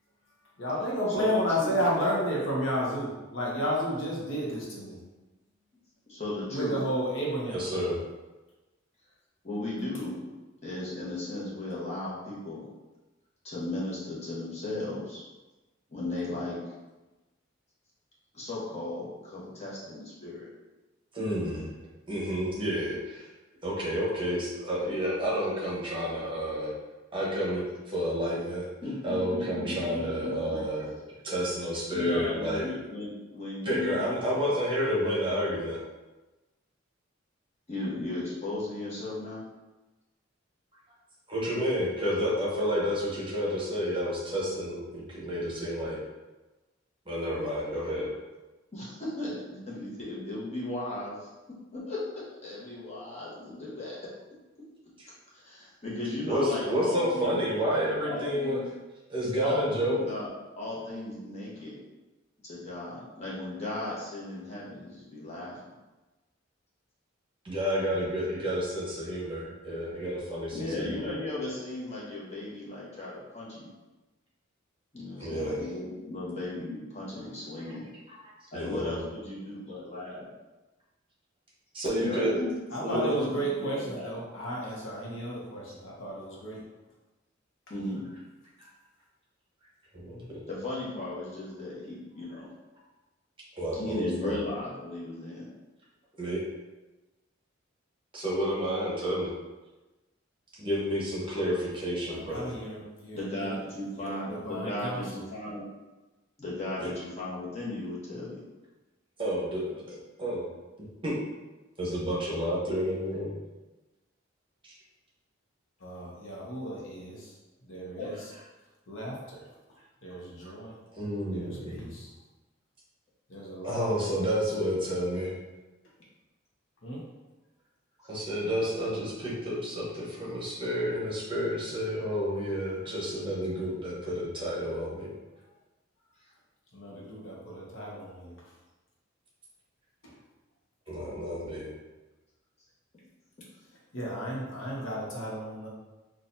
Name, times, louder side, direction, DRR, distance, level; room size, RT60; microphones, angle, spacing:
voice 1, 0.6-5.0 6.5-7.9 82.7-86.6 102.0-103.6 103.9-105.2 115.8-117.4 117.6-118.3 118.9-119.5 120.0-120.8 121.3-122.1 123.3-124.3 126.8-127.0 136.7-138.5 143.9-145.7, equal, 80° left, -3 dB, 0.8 m, -33 dB
voice 2, 1.2-1.7 6.1-6.8 9.4-10.2 10.6-12.7 13.4-15.2 15.9-16.7 18.3-20.4 28.8-30.6 31.9-34.0 37.7-39.4 48.7-51.3 51.7-54.0 55.3-57.4 58.0-58.6 59.4-60.3 60.6-61.7 62.4-65.5 70.5-73.7 74.9-77.8 78.5-80.3 82.0-82.6 82.8-83.3 83.6-84.1 87.7-88.0 90.5-92.5 93.7-95.5 103.1-105.0 105.3-105.6 106.4-108.4 118.0-118.1, left 2 dB, 35° left, -6 dB, 1.0 m, -36 dB
voice 3, 7.5-7.9 21.1-21.7 22.1-23.3 23.6-26.7 27.1-28.6 29.0-30.9 31.2-32.6 33.6-35.8 41.3-46.0 47.1-48.1 56.3-58.6 59.1-60.0 67.4-71.1 75.2-75.6 78.5-79.0 81.7-82.4 82.8-83.0 88.6-88.7 89.9-90.2 93.6-94.4 96.2-96.4 98.1-99.3 100.6-102.5 109.2-110.4 111.0-111.1 111.8-113.3 114.6-114.7 120.9-121.9 123.6-125.3 128.1-135.1 140.9-141.7, equal, 25° right, -6 dB, 0.9 m, -30 dB
4.1 x 2.4 x 2.6 m, 1.1 s
head